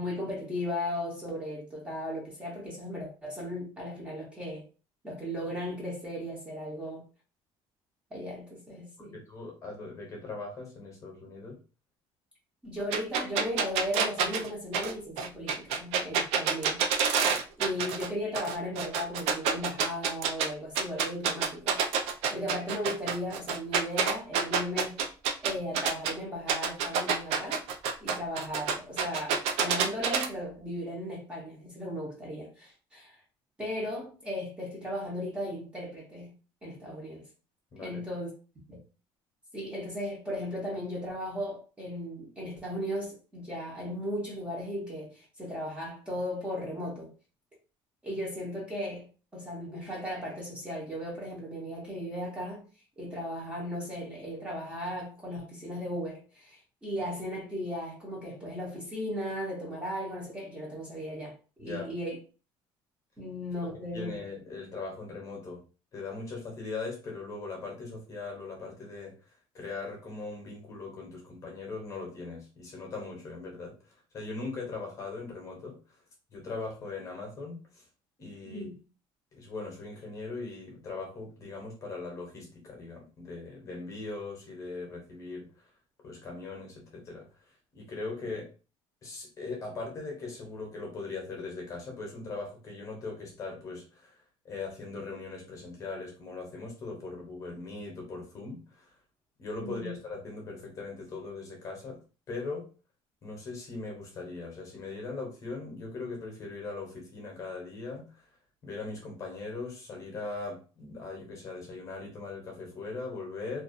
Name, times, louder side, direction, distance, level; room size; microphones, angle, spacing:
voice 1, 0.0-4.7 5.0-7.1 8.1-9.2 12.6-16.9 17.6-21.8 22.3-25.1 25.4-27.6 28.0-33.2 33.6-36.3 36.6-37.3 37.8-38.3 38.7-38.8 39.5-47.1 48.0-49.1 49.3-52.7 53.0-62.2 63.2-64.1 78.5-78.8 88.2-88.3 99.5-99.9, equal, 10° right, 0.7 m, -36 dB
voice 2, 9.1-11.6 37.7-38.0 61.6-61.9 63.7-65.6 65.9-69.1 69.5-75.8 76.3-77.9 78.2-78.7 79.3-85.7 86.0-88.4 89.0-99.0 99.4-102.0 102.3-102.7 103.2-108.3 108.6-113.6, left 3 dB, 30° left, 0.8 m, -40 dB
sound 1, 12.9-18.1 18.3-20.5 20.8-26.1 26.5-30.3, right 6 dB, 85° right, 0.4 m, -27 dB
2.4 x 2.3 x 2.5 m
cardioid pair, 170°, 10 cm